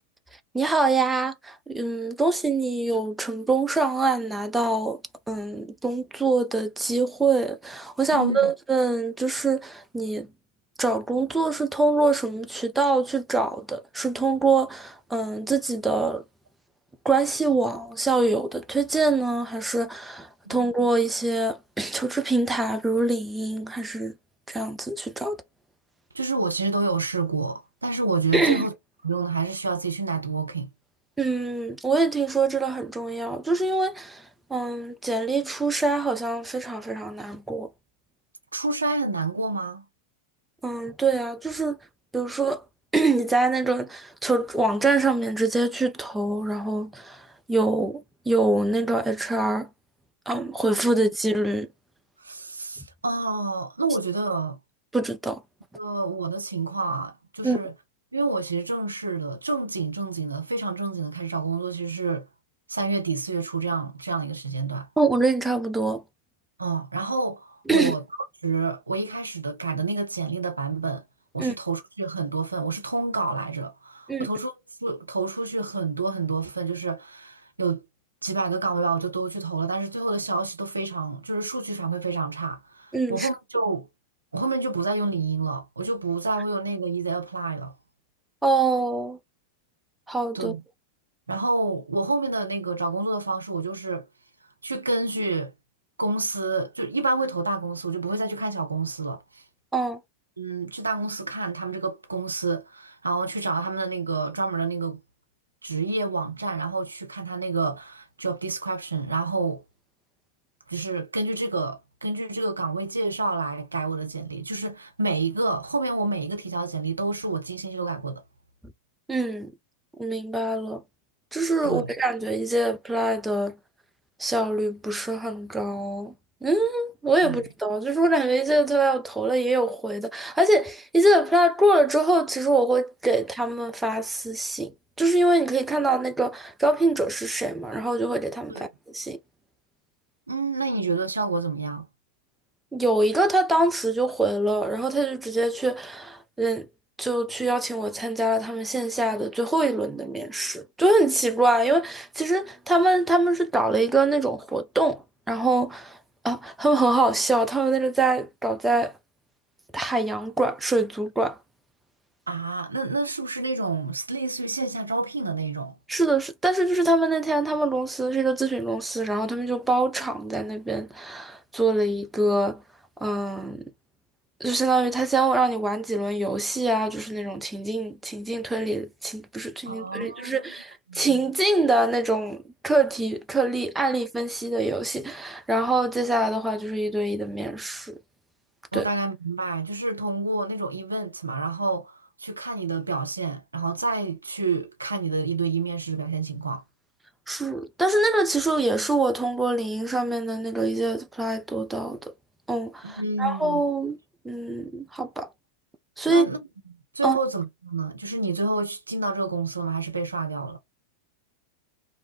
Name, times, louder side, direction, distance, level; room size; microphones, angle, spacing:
voice 1, 0.5-5.0 5.3-10.3 10.8-16.2 17.1-24.1 24.5-25.4 28.3-28.7 31.2-34.2 34.5-37.7 40.6-41.8 42.1-42.6 42.9-49.7 50.3-51.7 54.9-55.4 57.4-57.6 65.0-66.0 67.7-67.9 71.4-71.5 74.1-74.3 82.9-83.3 88.4-89.2 90.1-90.5 99.7-100.0 119.1-119.5 120.0-120.8 121.3-123.5 124.2-126.1 126.4-134.7 135.0-139.2 142.7-146.7 147.0-155.0 155.3-156.0 156.2-158.9 159.7-161.4 165.9-172.6 173.0-173.6 174.4-187.9 188.7-188.9 197.3-202.1 202.5-204.0 204.2-205.3 206.0-206.3 207.0-207.2, right 2 dB, 10° right, 0.4 m, -24 dB
voice 2, 8.1-8.5 20.5-20.6 26.1-28.7 29.0-30.7 38.5-39.8 50.9-51.0 52.2-54.6 55.7-57.7 58.1-62.3 62.7-64.9 66.6-68.0 68.4-71.0 71.3-74.5 74.8-77.8 78.2-83.9 84.3-87.7 90.3-90.6 91.3-94.1 94.6-95.5 96.0-99.2 100.4-105.0 105.6-109.6 110.7-118.2 121.6-121.9 127.2-127.4 138.5-138.7 140.3-141.9 162.3-165.8 179.7-180.4 180.9-181.1 188.7-196.6 202.8-203.6 206.1-206.4 206.9-210.6, right 3 dB, 80° right, 0.4 m, -28 dB
2.4 x 2.0 x 3.2 m
figure-of-eight pair, 90°, 0 cm